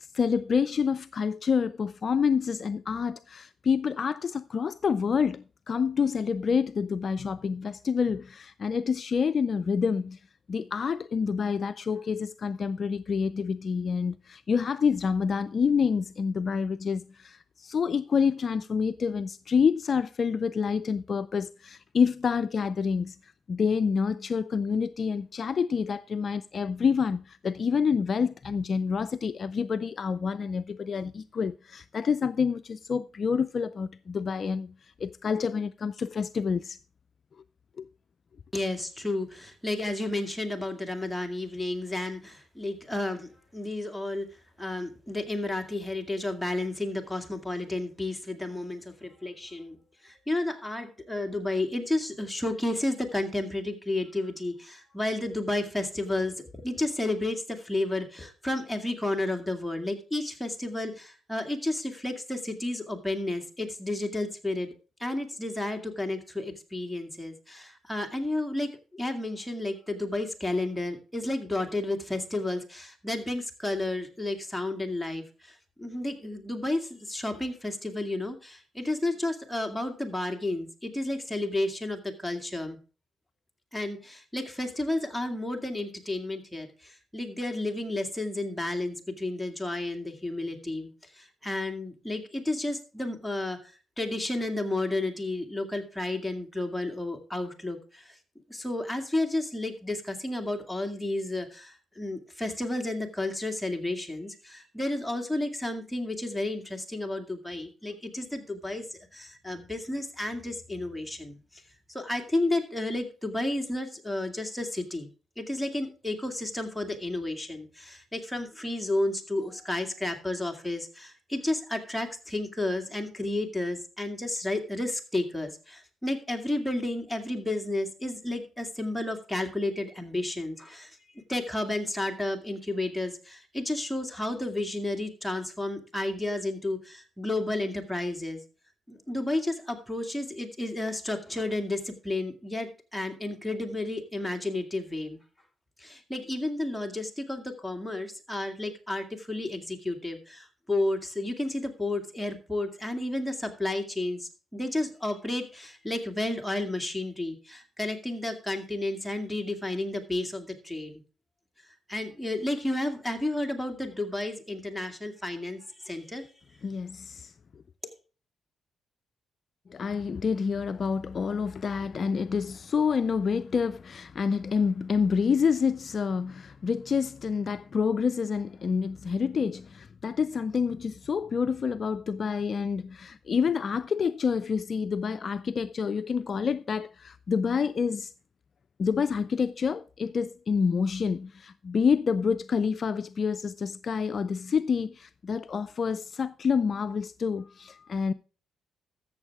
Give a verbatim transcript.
celebration of culture, performances, and art. People, artists across the world come to celebrate the Dubai Shopping Festival, and it is shared in a rhythm. The art in Dubai that showcases contemporary creativity, and you have these Ramadan evenings in Dubai, which is so equally transformative, and streets are filled with light and purpose. Iftar gatherings, they nurture community and charity that reminds everyone that even in wealth and generosity, everybody are one and everybody are equal. That is something which is so beautiful about Dubai and its culture when it comes to festivals. Yes, true. Like as you mentioned about the Ramadan evenings and like um, these all um, the Emirati heritage of balancing the cosmopolitan piece with the moments of reflection. You know, the art uh, Dubai, it just showcases the contemporary creativity, while the Dubai festivals, it just celebrates the flavor from every corner of the world. Like each festival, uh, it just reflects the city's openness, its digital spirit, and its desire to connect through experiences. Uh, and you like I have mentioned like the Dubai's calendar is like dotted with festivals that brings color, like sound and life. Mhm. The Dubai's shopping festival, you know, it is not just uh, about the bargains. It is like celebration of the culture, and like festivals are more than entertainment here. Like they are living lessons in balance between the joy and the humility. And like it is just the uh, tradition and the modernity, local pride and global o- outlook. So as we are just like discussing about all these uh, mm, festivals and the cultural celebrations, there is also like something which is very interesting about Dubai. Like it is the Dubai's uh, business and its innovation. So I think that uh, like Dubai is not uh, just a city. It is like an ecosystem for the innovation. Like from free zones to skyscrapers office, it just attracts thinkers and creators and just ri- risk takers. Like every building, every business is like a symbol of calculated ambitions. Tech hub and startup incubators, it just shows how the visionary transform ideas into global enterprises. Dubai just approaches it in a structured and disciplined, yet an incredibly imaginative way. Like even the logistic of the commerce are like artfully executive. Ports, you can see the ports, airports, and even the supply chains. They just operate like well-oiled machinery, connecting the continents and redefining the pace of the trade. And uh, like you have, have you heard about the Dubai's International Finance Center? Yes. I did hear about all of that, and it is so innovative, and it em- embraces its uh, richest and that progresses and in its heritage. That is something which is so beautiful about Dubai, and even the architecture. If you see Dubai architecture, you can call it that Dubai is Dubai's architecture, it is in motion. Be it the Burj Khalifa, which pierces the sky, or the city that offers subtler marvels too. And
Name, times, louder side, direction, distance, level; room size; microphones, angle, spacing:
voice 1, 0.1-10.2 10.5-23.2 23.5-34.8 35.0-36.8 37.8-37.9 166.6-167.3 169.7-188.1 188.8-198.1, left 6 dB, 55° left, 0.3 m, -28 dB
voice 2, 38.5-44.3 44.6-49.8 50.0-64.7 65.0-82.8 83.7-98.1 98.5-111.4 111.9-131.0 131.3-138.4 138.9-145.2 145.8-161.0 161.9-166.3, left 2 dB, 5° left, 2.2 m, -32 dB
13.5 x 7.1 x 3.5 m
supercardioid pair, 60°, 0 cm